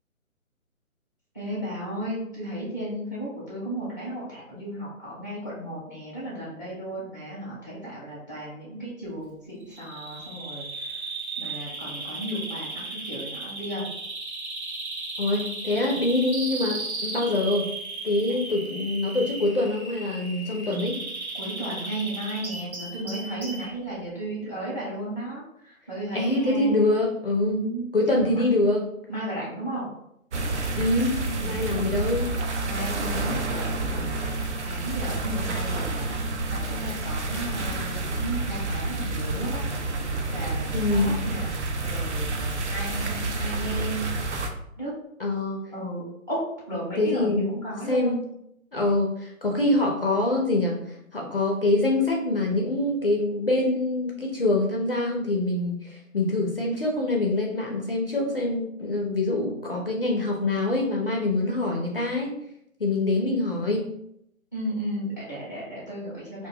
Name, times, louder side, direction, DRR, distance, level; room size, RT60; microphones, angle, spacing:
voice 1, 1.3-11.1 11.4-13.9 21.3-27.0 27.4-27.8 28.3-28.4 29.1-29.9 31.4-32.0 32.7-36.1 36.5-39.6 40.3-44.1 44.8-44.9 45.7-46.4 46.7-48.2 64.5-66.5, right 1 dB, 15° right, -7 dB, 0.6 m, -34 dB
Bird vocalization bird call bird song, 9.7-23.7, right 3 dB, 85° right, 1.0 m, -36 dB
voice 2, 15.2-17.7 18.0-21.0 26.1-27.6 27.9-28.8 30.8-32.2 40.7-41.1 45.2-45.6 47.0-47.6 47.9-48.2 48.7-50.8 51.1-62.3 62.8-63.8, left 2 dB, 45° left, 0 dB, 0.4 m, -25 dB
sound 1, 30.3-44.5, right 2 dB, 55° right, 0.5 m, -29 dB
2.5 x 2.2 x 3.6 m, 0.76 s
figure-of-eight pair, 150°, 41 cm